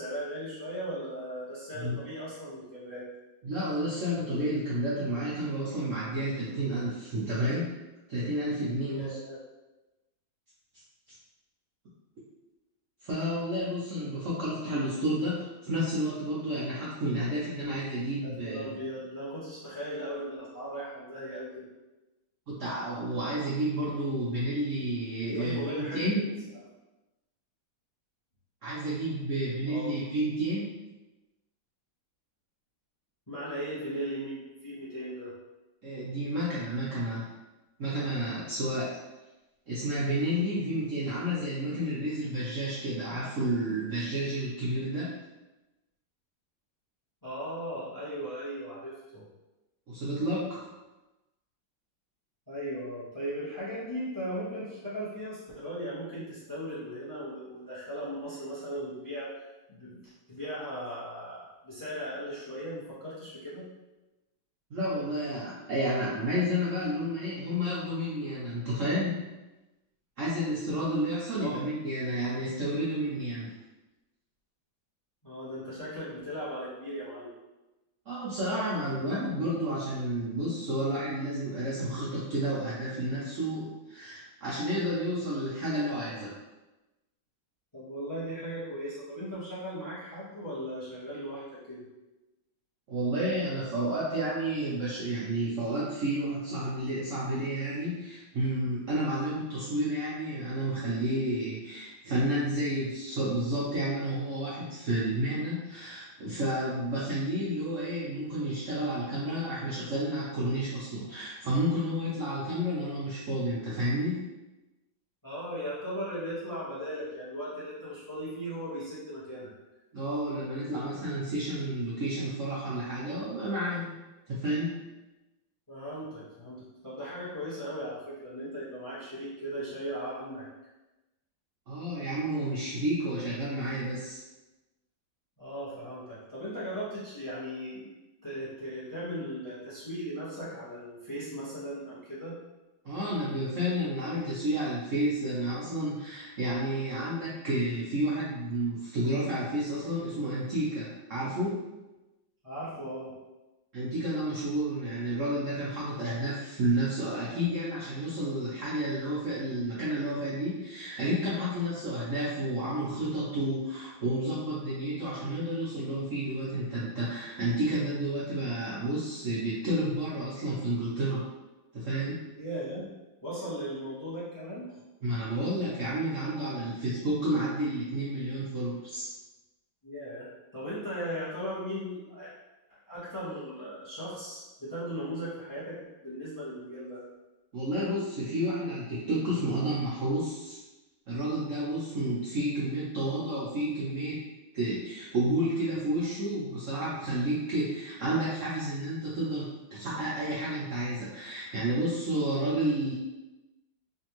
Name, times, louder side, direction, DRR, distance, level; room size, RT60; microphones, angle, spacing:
voice 1, 0.0-3.1 8.9-9.4 18.2-21.7 25.3-26.3 29.6-29.9 33.3-35.3 47.2-49.2 52.5-63.6 71.4-71.6 75.2-77.3 87.7-91.8 115.2-119.5 125.7-130.5 135.4-137.9 138.2-142.3 152.4-153.1 172.3-172.9 173.2-174.6 179.8-180.3 180.5-182.3 182.9-187.0, equal, 15° left, -9 dB, 0.7 m, -37 dB
voice 2, 3.4-7.7 8.1-9.2 13.0-18.6 22.5-26.2 28.6-30.7 35.8-37.3 37.8-39.0 39.7-45.1 49.9-50.7 64.7-69.2 70.2-73.5 78.1-86.3 92.9-114.3 119.9-124.0 124.3-124.8 131.7-134.2 142.8-151.6 153.7-171.2 171.7-172.2 175.0-179.1 187.5-190.6 191.1-194.2 194.5-199.5 199.7-202.9, right 1 dB, 90° right, -8 dB, 0.6 m, -31 dB
3.4 x 2.5 x 2.9 m, 1.1 s
omnidirectional pair, 2.2 m